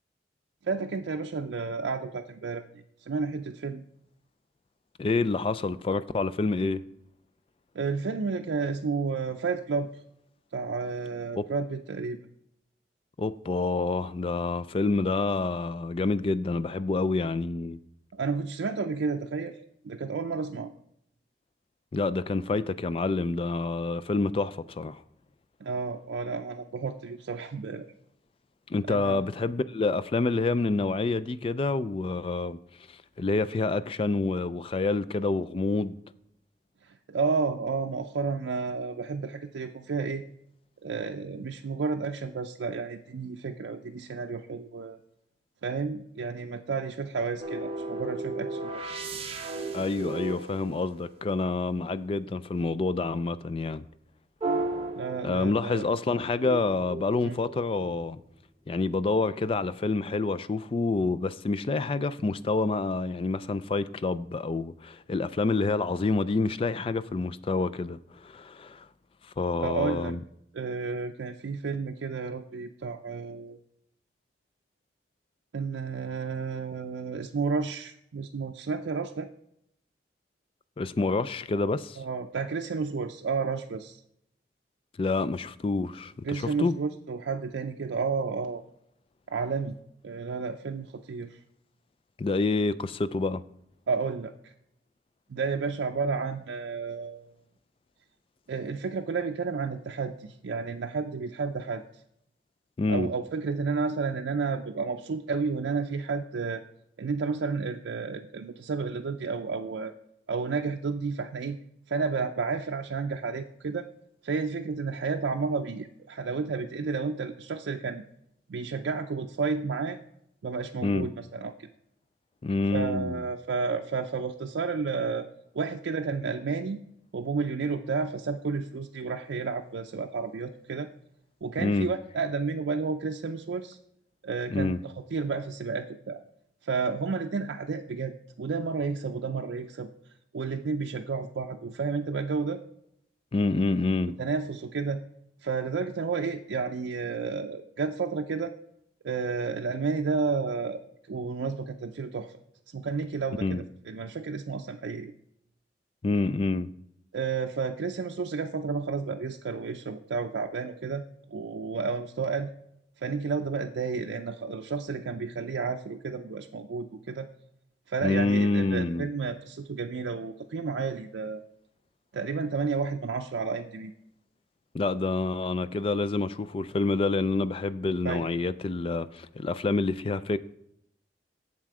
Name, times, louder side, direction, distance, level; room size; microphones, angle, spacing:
voice 1, 0.6-2.6 3.0-3.8 7.7-9.9 10.5-12.2 18.1-19.6 19.8-20.7 25.6-27.9 28.8-29.2 36.8-40.2 40.8-45.0 45.6-49.0 55.0-55.8 57.2-57.4 69.6-70.1 70.5-73.6 75.5-79.3 82.0-84.0 86.2-88.6 89.3-89.8 90.0-91.4 93.9-94.5 95.3-97.3 98.5-101.8 102.9-106.6 107.0-109.9 110.3-111.6 111.9-113.9 114.2-118.0 118.5-120.0 120.4-121.7 122.7-125.3 125.5-126.8 127.1-130.9 131.4-133.8 134.2-136.2 136.6-139.9 140.3-142.6 144.2-145.0 145.4-148.5 149.0-150.8 151.1-152.3 152.7-155.1 157.1-161.0 161.3-162.5 163.0-167.3 167.9-171.4 172.1-173.9 178.0-178.2, right 4 dB, 85° right, 0.4 m, -31 dB
voice 2, 5.0-6.8 11.4-11.5 13.2-17.8 21.9-25.0 28.7-32.6 32.9-36.0 49.7-53.9 55.2-58.2 58.7-68.9 69.4-70.2 80.8-82.0 85.0-86.7 92.2-93.4 102.8-103.1 120.8-121.1 122.4-123.2 131.6-131.9 134.5-134.8 143.3-144.2 153.4-153.6 156.0-156.7 168.0-169.1 174.7-180.4, left 3 dB, 30° left, 0.3 m, -27 dB
sound 1, 47.4-51.5 54.4-55.9 56.4-58.2, right 2 dB, 30° right, 0.9 m, -35 dB
7.5 x 7.4 x 4.8 m
head